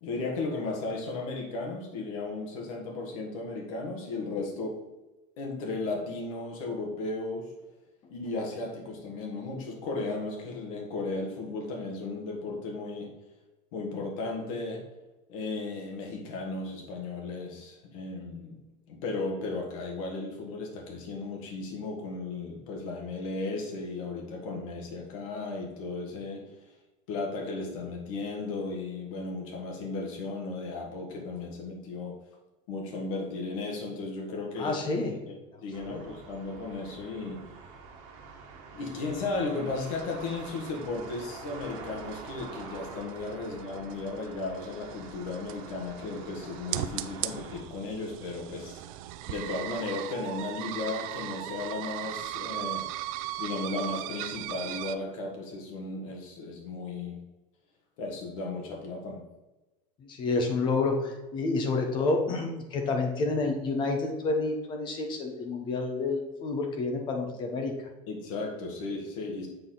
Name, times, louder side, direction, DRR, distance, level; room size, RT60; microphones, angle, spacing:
voice 1, 0.0-4.8 5.4-7.5 8.1-13.1 13.7-14.8 15.3-18.6 18.9-26.5 27.1-32.2 32.7-34.8 35.3-35.4 35.6-37.4 38.7-48.8 49.3-52.9 53.4-57.2 58.0-59.2 68.1-69.5, left 3 dB, 70° left, 0 dB, 1.7 m, -35 dB
voice 2, 34.6-35.2 35.5-36.0 60.0-67.7, left 3 dB, 25° left, 3 dB, 1.0 m, -29 dB
sound 1, 35.7-47.6, right 5 dB, 60° right, 1.5 m, -46 dB
sound 2, 40.0-54.9, right 14 dB, 85° right, 0.4 m, -38 dB
7.6 x 4.4 x 3.9 m, 1.0 s
cardioid pair, 180°, 17 cm